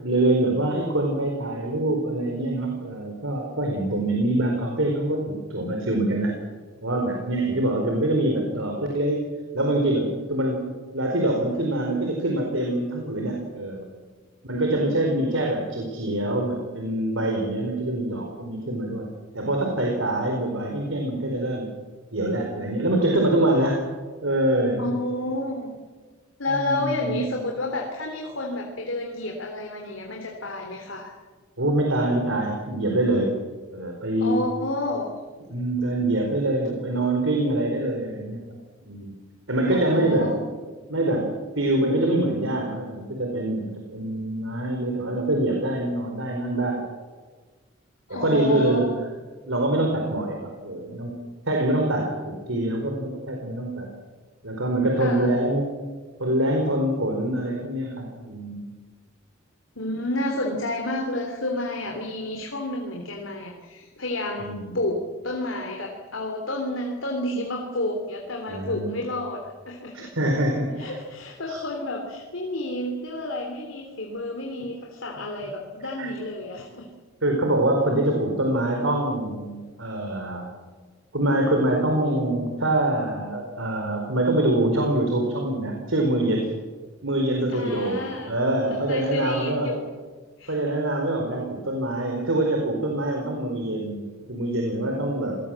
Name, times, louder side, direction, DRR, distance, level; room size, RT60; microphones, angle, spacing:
voice 1, 0.0-6.4 6.8-9.2 9.5-10.7 10.9-13.9 14.4-19.1 19.3-21.7 22.1-23.8 24.2-24.9 26.5-27.3 31.6-33.3 33.7-34.5 35.5-38.4 38.8-39.1 39.5-40.3 40.9-41.3 41.6-46.9 48.1-48.9 49.5-53.9 54.4-55.7 56.2-58.6 64.4-64.7 68.5-69.0 69.9-71.0 71.5-71.6 76.0-76.1 77.2-80.5 81.1-86.5 87.0-89.7 90.5-95.4, right 1 dB, 90° right, 1 dB, 4.4 m, -25 dB
voice 2, 14.8-15.4 24.8-25.8 26.4-31.1 34.2-35.1 39.7-40.5 48.1-49.0 55.0-55.3 59.7-70.1 70.8-76.8 87.5-88.3 88.7-89.9 90.4-90.7, left 2 dB, 85° left, 1 dB, 3.2 m, -30 dB
27.5 x 20.0 x 7.6 m, 1.4 s
head